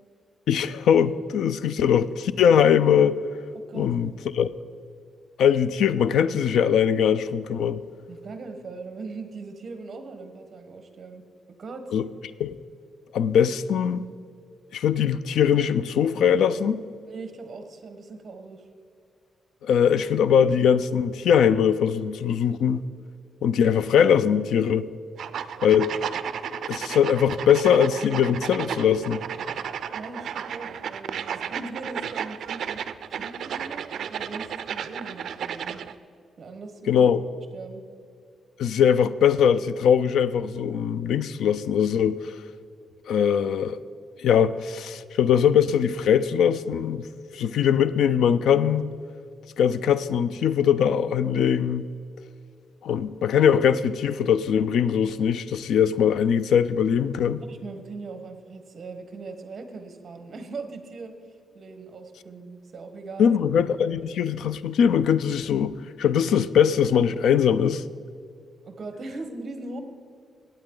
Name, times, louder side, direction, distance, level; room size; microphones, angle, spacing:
voice 1, 0.5-3.2 3.7-4.5 5.4-7.8 11.9-12.1 12.4-12.6 13.1-14.1 14.7-16.8 19.6-22.8 23.4-24.9 25.6-25.9 26.7-29.3 36.9-37.2 38.6-42.2 43.1-43.8 44.2-47.1 47.3-48.9 49.6-51.8 52.8-57.4 63.2-67.8, left 8 dB, 85° left, 0.4 m, -21 dB
voice 2, 3.5-3.9 8.1-11.2 11.5-11.9 17.1-18.7 29.9-32.8 33.1-35.8 36.4-37.2 37.5-37.8 57.4-61.1 61.5-63.3 68.6-69.8, right 3 dB, 40° right, 1.2 m, -40 dB
sound 1, 25.2-35.9, right 8 dB, 65° right, 0.4 m, -33 dB
17.0 x 8.6 x 3.8 m
wide cardioid pair, 155°, 0 cm